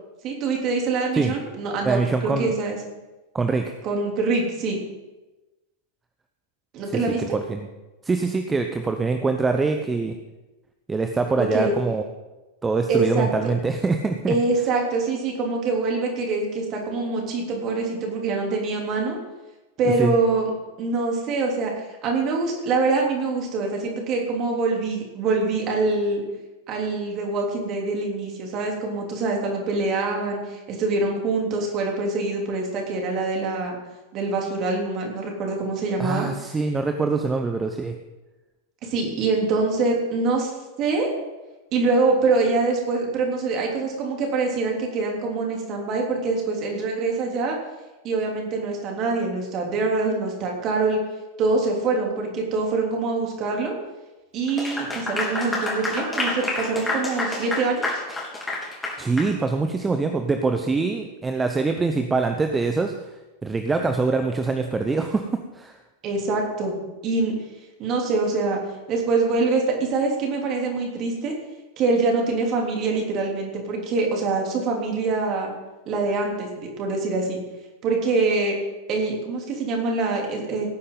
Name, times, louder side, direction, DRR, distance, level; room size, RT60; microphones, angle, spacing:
voice 1, 0.2-2.8 3.8-4.8 6.7-7.4 11.4-11.7 12.9-13.5 14.3-19.2 19.8-20.5 20.8-26.2 26.7-33.8 34.1-36.3 38.8-41.1 41.7-47.6 48.0-51.0 51.4-53.7 54.3-58.0 66.0-67.3 67.8-68.6 68.9-71.3 71.8-75.5 75.9-77.4 77.8-78.5 78.9-80.7, right 3 dB, 35° right, 0 dB, 3.4 m, -24 dB
voice 2, 1.8-2.5 3.3-3.7 7.3-7.7 8.0-10.1 10.9-12.0 12.6-14.3 20.0-20.1 36.0-37.9 59.0-62.9 63.4-65.8, right 4 dB, 15° right, 6 dB, 0.9 m, -24 dB
Clapping / Applause, 54.5-59.3, left 2 dB, 10° left, 3.3 m, -28 dB
18.0 x 9.7 x 4.0 m, 1.1 s
figure-of-eight pair, 90°, 0 cm